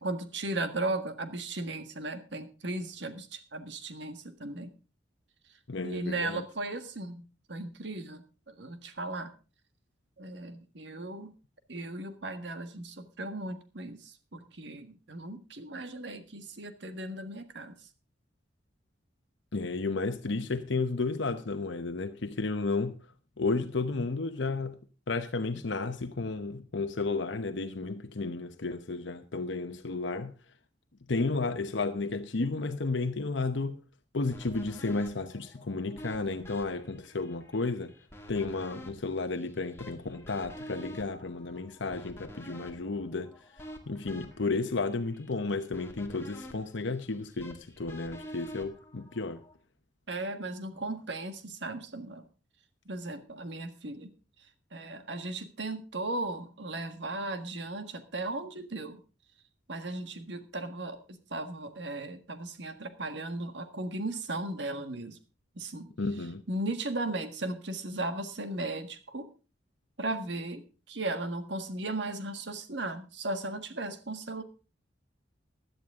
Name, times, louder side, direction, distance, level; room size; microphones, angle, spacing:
voice 1, 0.0-4.7 5.8-9.3 10.2-11.3 11.7-17.7 50.1-52.2 52.8-54.1 54.7-59.0 59.7-65.2 65.5-65.9 66.5-69.3 70.0-74.4, right 2 dB, 65° right, 1.6 m, -36 dB
voice 2, 5.7-6.4 19.5-23.0 23.4-24.8 25.1-30.3 31.1-33.8 34.1-37.9 38.3-43.3 43.9-49.4 66.0-66.4, left 3 dB, 70° left, 0.9 m, -32 dB
sound 1, 34.3-49.6, left 1 dB, 15° left, 2.1 m, -49 dB
16.5 x 11.5 x 3.7 m
head